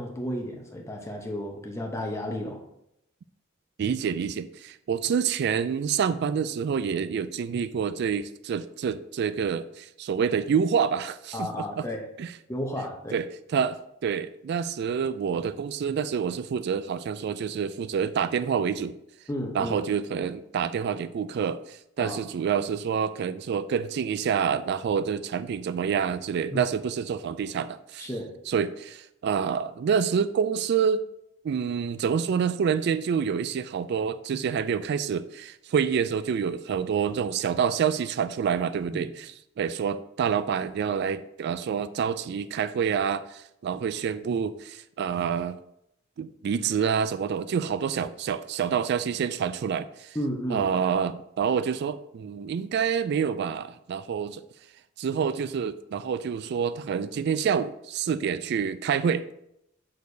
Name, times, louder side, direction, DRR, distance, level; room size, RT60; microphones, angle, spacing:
voice 1, 0.0-2.6 11.3-12.1 12.5-13.2 19.3-19.8 22.0-22.2 26.5-26.6 28.0-28.3 38.9-39.0 50.1-50.7, equal, 15° left, 2 dB, 0.9 m, -32 dB
voice 2, 3.8-11.5 11.8-11.9 12.2-12.3 13.1-18.9 19.5-28.1 28.5-31.0 31.4-45.6 46.2-50.2 50.5-54.4 55.0-59.2, right 7 dB, 55° right, 14 dB, 0.3 m, -27 dB
6.7 x 6.3 x 2.7 m, 0.80 s
head